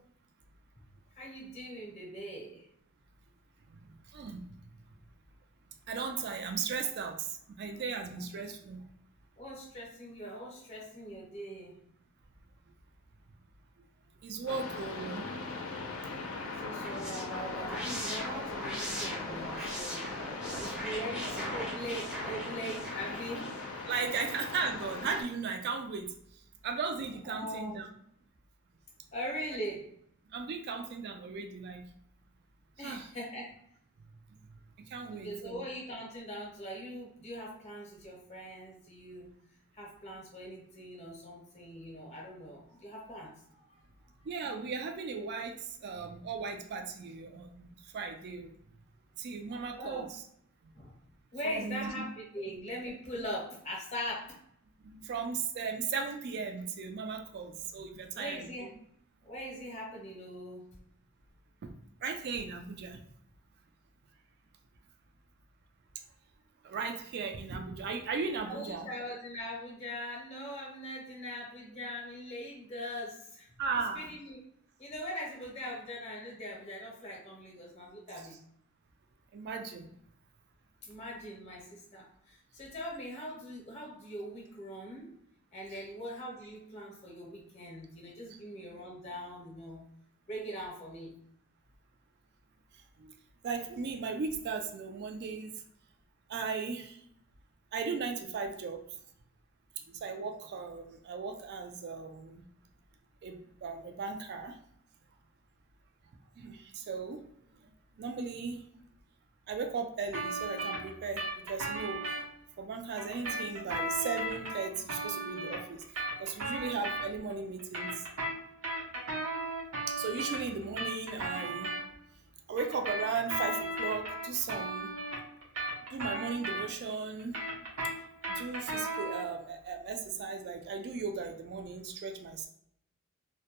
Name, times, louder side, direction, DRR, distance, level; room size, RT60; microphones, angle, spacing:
voice 1, 1.2-2.7 9.4-11.7 16.6-20.1 20.6-23.5 27.2-27.8 29.1-29.9 32.8-33.5 35.1-39.3 39.7-43.8 49.8-50.1 50.7-50.9 51.3-54.4 58.1-58.7 59.2-60.7 68.4-73.5 73.9-74.4 74.8-78.4 80.8-85.2 85.5-89.8 90.3-91.1, equal, 35° left, -2 dB, 0.6 m, -41 dB
voice 2, 5.9-8.8 14.2-15.2 23.9-26.1 26.6-27.9 30.3-31.8 32.8-33.1 34.9-35.7 44.2-48.6 49.2-50.1 51.4-52.0 54.8-58.5 61.6-61.7 62.0-63.0 66.6-68.9 73.6-74.1 79.3-79.9 85.7-85.8 93.0-93.1 93.4-95.5 96.3-97.0 97.7-98.8 99.9-102.4 103.2-104.6 106.4-107.2 108.0-108.6 109.5-112.2 112.6-115.8 116.2-118.1 119.9-121.7 122.5-124.9 125.9-127.4 128.3-132.5, right 5 dB, 50° right, 5 dB, 0.3 m, -37 dB
sound 1, 14.5-25.2, left 3 dB, 75° left, 0.4 m, -40 dB
sound 2, 16.6-24.6, equal, 5° right, 0.5 m, -40 dB
sound 3, 110.1-112.2 113.0-117.3 117.6-121.8 122.6-126.9 127.2-129.3, right 1 dB, 90° right, 0.7 m, -36 dB
2.1 x 2.1 x 2.8 m, 0.70 s
head